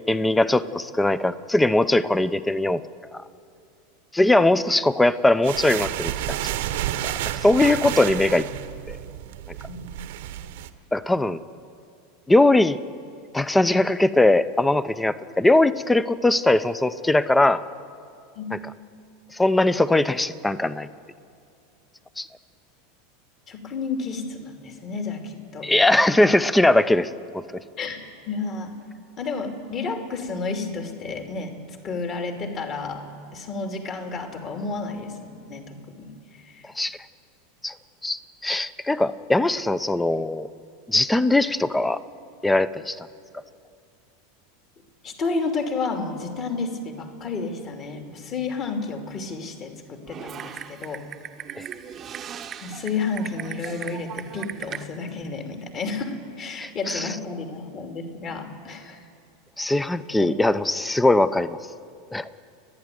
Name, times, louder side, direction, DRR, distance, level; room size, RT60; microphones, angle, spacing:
voice 1, 0.1-2.8 3.1-3.2 4.1-6.5 7.0-7.1 7.4-8.5 8.9-9.0 10.9-11.4 12.3-12.8 13.3-17.6 19.3-20.9 22.2-22.3 25.6-27.4 36.8-37.0 37.6-37.7 38.0-40.5 40.9-42.0 42.4-43.1 51.6-51.7 56.6-57.1 59.6-61.6 62.1-62.3, left 2 dB, 10° left, 16 dB, 0.7 m, -20 dB
sound 1, 5.4-10.7, right 13 dB, 60° right, 1.0 m, -30 dB
voice 2, 18.3-18.7 23.5-25.7 27.8-28.0 28.3-28.8 29.2-31.6 31.8-36.7 45.0-51.1 52.6-59.0 59.6-59.8 60.1-60.3, left 4 dB, 35° left, 4 dB, 2.8 m, -31 dB
Typing, 50.1-54.8, right 8 dB, 30° right, 1.0 m, -38 dB
30.0 x 10.5 x 9.4 m, 2.4 s
figure-of-eight pair, 85°, 0 cm